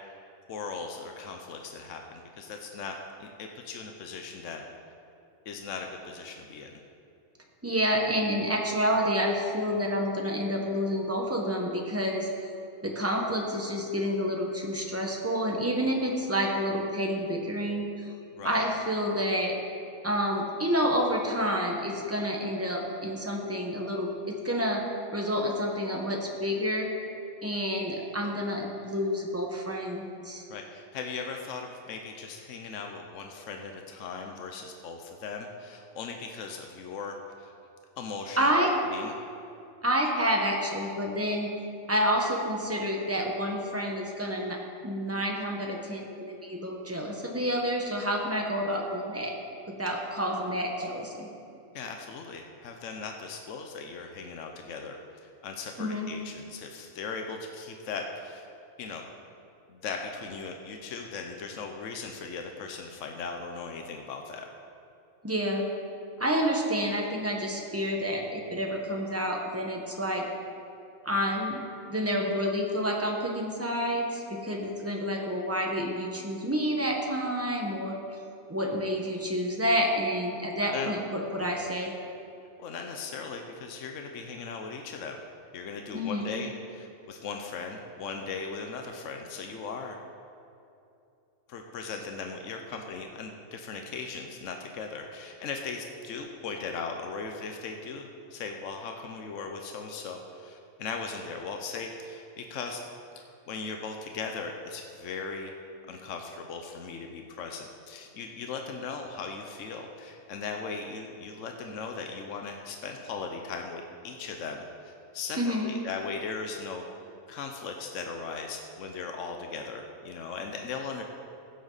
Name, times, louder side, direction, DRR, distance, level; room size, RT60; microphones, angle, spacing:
voice 1, 0.5-2.9 3.2-4.6 5.5-6.8 18.3-18.6 30.5-37.5 38.0-39.1 51.7-58.5 58.8-59.0 59.7-64.5 80.7-80.9 81.4-81.5 82.6-85.2 85.5-90.0 91.5-102.8 103.1-105.5 105.9-116.8 117.3-121.0, left 4 dB, 75° left, 3 dB, 1.1 m, -38 dB
voice 2, 7.6-12.3 12.8-18.1 18.4-19.6 20.0-24.8 25.1-26.9 27.4-30.4 38.4-38.8 39.8-41.5 41.9-49.4 49.7-51.3 55.8-56.1 65.2-65.6 66.2-70.3 71.0-71.6 71.9-78.0 78.5-81.9 85.9-86.4 115.3-115.7, equal, 10° right, 0 dB, 1.2 m, -29 dB
16.0 x 7.9 x 4.0 m, 2.6 s
omnidirectional pair, 1.4 m